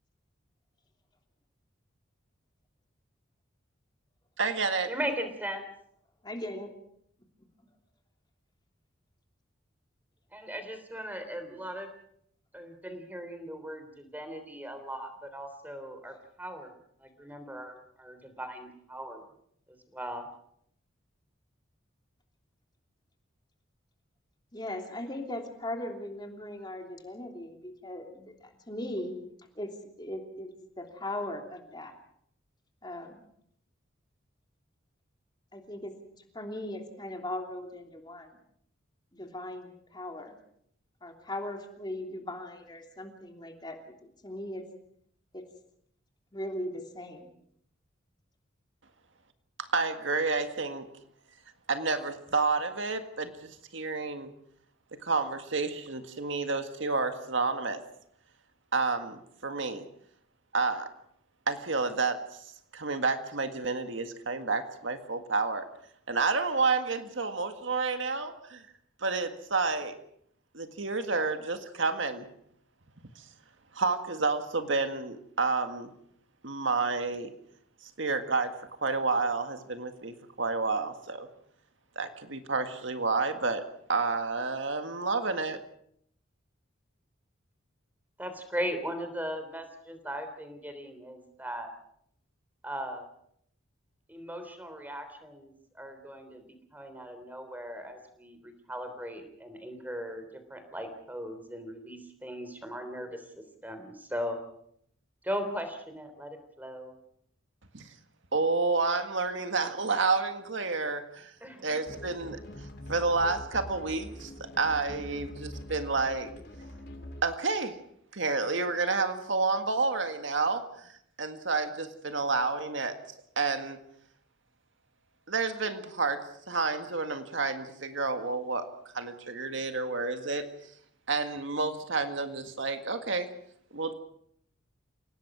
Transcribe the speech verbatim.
I get it. You're making sense. I get it. And I just want to, a lot of, I've been hearing the word divinity a lot, but also our power. Like, remember our, our divine power as well. Yes, I think that's part of remembering our divinity, because to me, it's it, it's the power of that. Um, I think it's, for me, it's kind of all rolled into one. Divine power, or powerfully divine, or something like that. To me, it's it's really the same. I agree. I think I've never thought of it, but just hearing the conversation, to me, those two are synonymous. Um, for me, uh, I feel that that's coming back to my divinity, is coming back to my full power. And I don't know why I'm getting so emotional right now, but it's like the tears are just coming. Hawk has also been um, my spirit guide for quite a while, has been with me for quite a while, so that could be partially why, but I'm loving it. That's great. One of the messages I've been getting is that uh, emotional reactions are going to be coming out of nowhere as we recalibrate and anchor different light codes and release things from our nervous system. So don't question it, let it flow. Oh, I'm learning that loud and clear. There's been, for the last couple weeks, I've just been like, okay, apparently we're going to have a full-on ball right now. And so I've just been allowing it. And there's been parts, times when I'm trying to figure out, well, what kind of triggered it or where is it? And most times I'm just like, okay, well,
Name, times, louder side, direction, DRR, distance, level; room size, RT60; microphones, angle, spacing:
voice 1, 4.4-4.9 49.6-50.9 51.7-54.3 55.0-57.8 58.7-59.8 60.5-60.9 61.5-65.6 66.1-68.6 69.0-70.0 70.5-72.3 73.2-73.3 73.7-75.9 76.4-77.3 77.8-78.5 78.8-81.3 82.0-83.6 83.9-85.6 107.7-107.9 108.3-111.3 111.6-114.3 114.6-116.3 117.2-117.8 118.1-123.0 123.4-123.8 125.3-128.7 128.9-130.7 131.1-133.3 133.7-133.9, right 4 dB, 70° right, 8 dB, 1.9 m, -30 dB
voice 2, 4.9-5.7 10.3-11.9 12.5-19.3 19.7-20.3 88.2-91.7 92.6-93.1 94.1-96.5 96.7-103.2 103.6-104.4 105.2-106.9 111.4-111.6, equal, 10° right, 7 dB, 3.4 m, -38 dB
voice 3, 6.2-6.7 24.5-29.2 29.5-29.7 30.0-30.5 30.8-31.9 32.8-33.2 35.5-35.9 36.2-38.3 39.1-40.3 41.0-44.6 45.3-45.4 46.3-47.3, left 1 dB, 20° left, 3 dB, 3.0 m, -38 dB
sound 1, 111.9-117.4, left 1 dB, 55° left, 2.9 m, -44 dB
29.0 x 18.0 x 6.2 m, 0.68 s
head